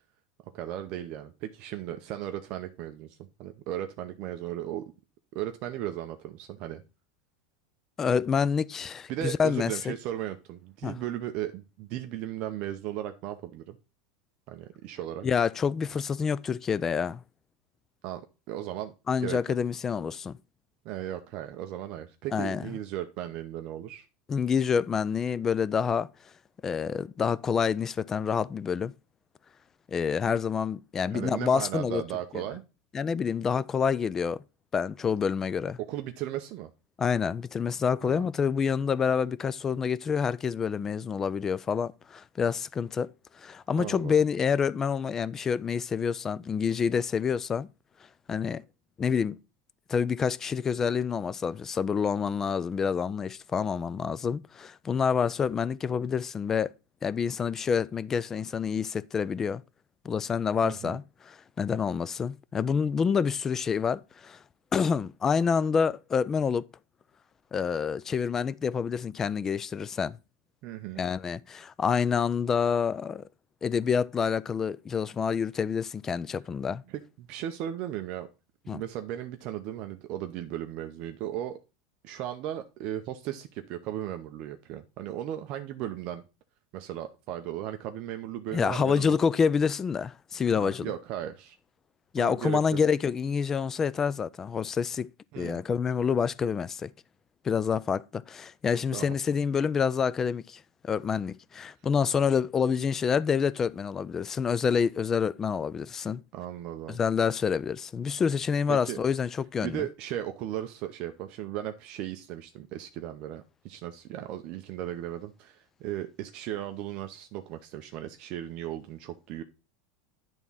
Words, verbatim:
O kadar değil yani. Peki şimdi sen öğretmenlik mezunusun. Hani öğretmenlik mezunu o öğretmenliği biraz anlatır mısın? Hani Öğretmenlik bir de güzel özür dilerim şey meslek. sormayı unuttum. Dil Hah. bölümü e, dil bilimden mezun olarak ne yapabilirim? Hani iş olarak. Ya çok bir fırsatın yok Türkiye'de ya. Ha, o zaman Anca gerek yok. akademisyen olursun. E, yok hayır o zaman hayır. Peki Aynen. İngilizce öğretmenliğinde ne olur? İngilizce öğretmenliği böyle daha e, daha kolay, nispeten rahat bir bölüm. E, her zaman yani bir Yani ne baskın olur manada daha kolay? Türkiye'de. Ya ne bileyim, daha kolay geliyor ben çoğu bölüme göre. Okulu bitirmesi mi? Aynen, bitirmesi daha kolay ama tabii bu yanında beraber birkaç sorun da getiriyor. Herkes böyle mezun olabiliyor falan. Biraz sıkıntı. Ama çok Anladım. beğeni, eğer öğretmen olma, yani bir şey öğretmeyi seviyorsan, İngilizceyi de seviyorsan, hani ne bileyim, tabii birkaç kişilik özelliğinin olması lazım. İşte sabırlı olman lazım, biraz anlayışlı falan olman lazım. Bunlar varsa öğretmenlik yapabilirsin ve ya bir insana bir şey öğretmek gerçekten insanı iyi hissettirebiliyor. Bu da sende Hı hı. varsa neden olmasın? Ya bunun, bunun da bir sürü şey var. Aynı anda öğretmen olup ee, çevirmenlik de yapabilirsin kendini geliştirirsen. Hı hı. Yani aynı anda edebiyatla alakalı çalışmalar yürütebilirsin kendi çapında. Peki bir şey sorabilir miyim ya? Hı. Mesela benim bir tanıdığım hani o da dil bölümü mezunuydu. O şu anda e, hosteslik yapıyor, kabin memurluğu yapıyor. Hani onu hangi bölümden mesela fayda olur? Hani kabin memurluğu Ya bölümünün havacılık yanında. okuyabilirsin de, sivil havacılık. Yok hayır. Ya okumana Gerek yok. gerek yok. İngilizce olsa yeter zaten. Hosteslik, ya Hmm, kabin memurluğu başka bir meslek. Biraz daha farklı. Ya şimdi senin tamam. istediğin bölüm biraz daha akademik, öğretmenlik. Bundan sonra öyle olabileceğin şeyler, devlet öğretmeni olabilirsin, özel özel öğretmen olabilirsin. Anladım. Özel ders verebilirsin. Bir sürü seçeneğin var aslında. Peki O yüzden çok bir yönlü. de şey okulları sa- şey yapalım. Şimdi ben hep şeyi istemiştim eskiden beri. Hiç nasıl yani o ilkinde de gidemedim. Ee, Eskişehir Anadolu Üniversitesi'nde okumak istemiştim. Hani Eskişehir'in iyi olduğunu çok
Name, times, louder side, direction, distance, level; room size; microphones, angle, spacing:
voice 1, 0.5-4.9 5.3-6.8 9.1-13.8 14.5-15.3 18.0-18.2 18.5-18.9 19.2-19.4 20.8-24.1 31.1-32.6 35.8-36.7 38.0-38.2 43.8-44.1 60.6-61.0 70.6-71.0 76.9-78.3 78.6-81.6 82.0-86.2 86.7-89.2 90.6-91.6 92.2-92.8 95.3-95.6 98.9-99.2 106.3-107.0 108.7-109.0 109.6-119.4, right 12 dB, 45° right, 0.7 m, -36 dB
voice 2, 8.0-9.9 10.8-11.0 15.2-17.2 19.1-20.4 22.3-22.7 24.3-26.1 26.6-28.9 29.9-32.0 32.3-32.4 32.9-34.4 34.7-35.8 37.0-43.1 43.4-47.7 48.3-48.6 49.0-49.4 49.9-56.7 57.0-59.6 60.0-64.4 64.7-66.7 67.5-70.2 71.0-73.2 73.6-76.8 78.7-78.8 88.5-90.9 92.1-95.1 95.4-96.9 97.4-106.2 106.9-109.8, left 6 dB, 20° left, 0.3 m, -27 dB
10.5 x 3.6 x 5.5 m
supercardioid pair, 155°, 2 cm